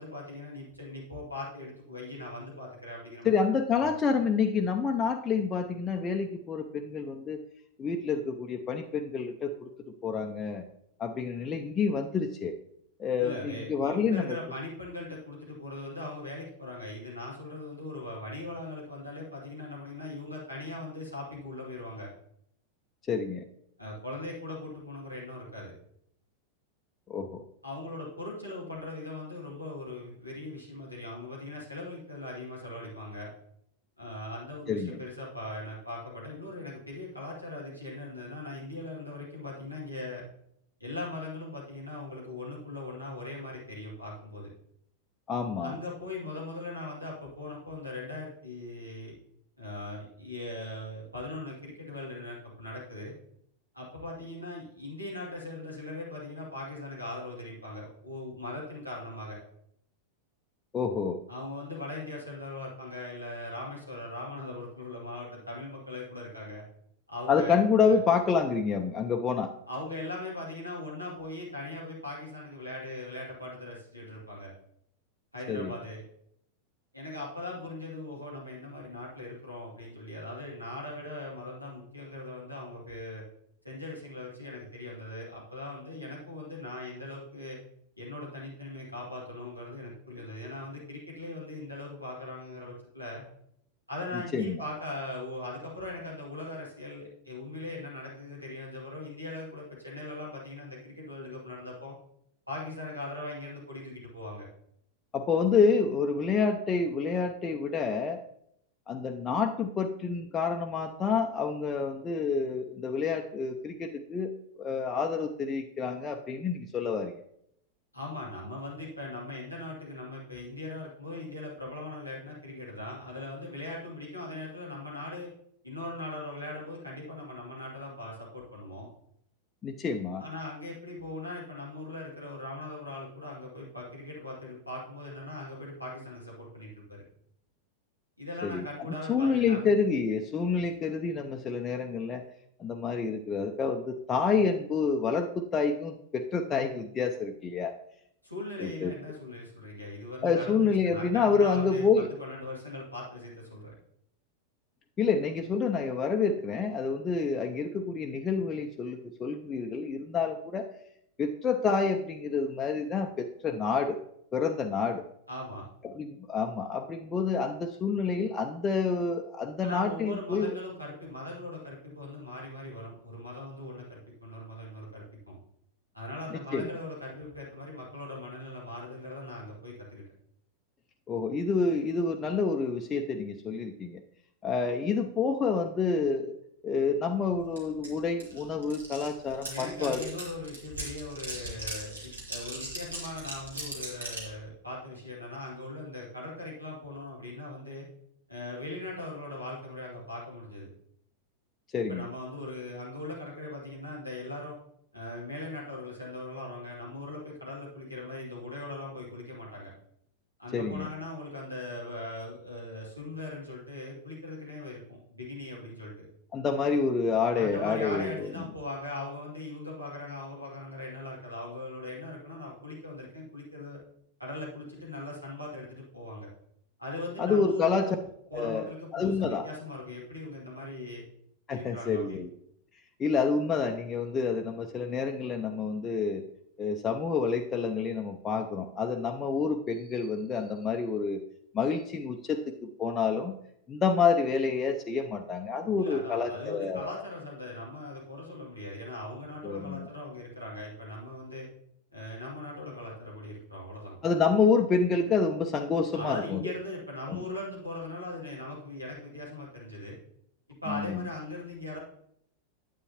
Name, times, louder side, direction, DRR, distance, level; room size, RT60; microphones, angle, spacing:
voice 1, 0.0-3.3 13.2-22.1 23.8-25.7 27.6-33.3 34.0-40.2 40.8-44.5 45.6-49.1 49.6-53.2 53.7-59.4 61.3-66.6 67.1-67.6 67.9-68.0 69.7-74.5 75.3-76.0 76.9-83.2 83.6-87.6 88.0-93.2 93.9-101.9 102.5-104.5 117.9-125.3 125.6-128.9 130.2-137.0 138.2-139.7 148.2-153.7 165.3-165.7 169.6-175.4 175.9-180.0 189.5-197.9 198.3-200.7 201.9-204.5 204.9-209.7 210.4-216.1 217.3-223.8 224.2-226.3 226.8-227.9 228.3-231.0 231.5-232.2 245.8-251.5 251.9-254.0 255.9-260.0 260.6-261.8, left 2 dB, 90° right, -3 dB, 2.4 m, -40 dB
voice 2, 3.2-7.4 7.8-9.7 10.0-10.7 11.0-12.5 13.0-14.4 23.1-23.4 27.1-27.4 34.7-35.0 45.3-45.8 60.7-61.2 67.3-69.5 75.5-75.7 94.3-94.6 105.1-108.2 108.9-114.3 114.6-117.1 129.6-130.2 138.4-138.7 139.1-142.2 142.6-147.7 148.6-148.9 150.2-152.1 155.0-160.7 161.2-164.0 164.3-165.0 165.8-170.6 176.3-176.7 181.1-184.0 184.4-186.4 186.6-190.1 201.7-202.1 210.5-210.9 216.3-218.1 218.4-218.5 227.2-227.9 228.3-229.5 231.5-232.3 233.0-236.2 236.6-241.2 241.5-243.4 243.7-247.0 249.4-249.9 254.0-256.4 257.1-257.2 260.7-261.1, left 5 dB, 25° left, 3 dB, 0.6 m, -28 dB
sound 1, 187.6-187.7 187.8-194.3, right 2 dB, 75° right, 2.0 m, -39 dB
9.6 x 8.2 x 2.9 m, 0.71 s
figure-of-eight pair, 90°, 0 cm